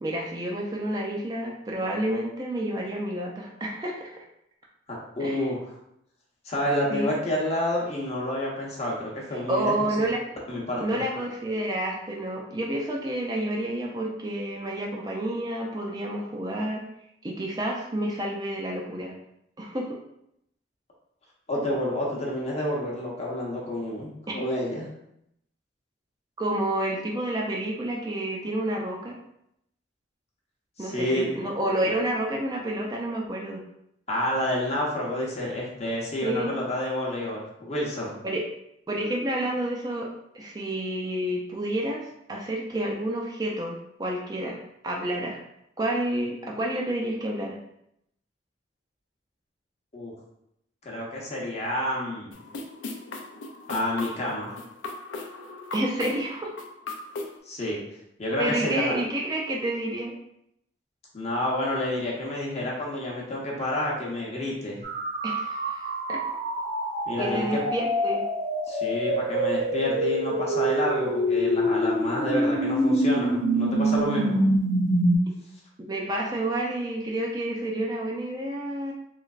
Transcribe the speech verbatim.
Mira, si yo me fuera a una isla, probablemente me llevaría a mi gata. Ah, uf, sabes, la tengo Sí. aquí al lado y no lo había pensado. Creo que fue muy O no la, desconsiderado de mi no la parte. consideraste, ¿no? Yo pienso que la llevaría a ella porque me haría compañía, podríamos jugar y quizás me salve de la locura. O te vuelvo, o te termines de volver loca hablando con, con ella. Como el tipo de la película que tiene una roca. No sé si, Sí. no, o no era una roca, era una pelota, no me acuerdo. Ah, la del náufrago, dice, este, sí, una Sí. pelota de voleibol. Wilson. Por, e- por ejemplo, hablando de eso, si pudieras hacer que algún objeto, cualquiera, hablara, ¿cuál, a cuál le pedirías que hablara? Uf, creo que sería mm, a mi cama. ¿En serio? Sí, yo creo que ¿Pero y sería qué, y la... qué crees que te diría? No, bueno, le diría que me dijera cuando ya me tengo que parar, que me grite. Mira, Que te tienes que... despierte. Sí, para que me despierte y no pasa de largo, porque las alarmas de verdad que no funcionan. ¿No te pasa lo mismo? Me pasa igual y creo que sería una buena idea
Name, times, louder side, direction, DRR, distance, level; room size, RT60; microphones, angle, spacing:
voice 1, 0.0-4.2 5.2-5.5 6.9-7.1 9.5-10.2 10.8-16.8 17.2-19.1 19.6-20.0 26.4-29.1 30.8-33.6 36.2-36.6 38.2-38.5 38.9-40.1 40.3-45.4 45.8-47.6 55.7-56.5 58.4-60.1 65.2-66.2 67.2-68.2 75.9-78.9, right 1 dB, 20° right, -1 dB, 0.4 m, -29 dB
voice 2, 4.9-5.6 6.4-10.1 10.5-11.0 21.5-24.9 30.8-31.5 31.8-31.9 34.1-38.2 49.9-50.1 50.8-52.4 53.7-54.5 57.5-57.8 58.2-58.9 61.1-64.8 67.1-67.5 68.7-74.4, left 1 dB, 35° left, -3 dB, 0.8 m, -29 dB
sound 1, 52.3-57.4, left 3 dB, 85° left, 0.4 m, -38 dB
sound 2, 64.8-75.2, right 1 dB, 45° right, 0.8 m, -25 dB
3.2 x 3.1 x 2.4 m, 0.77 s
head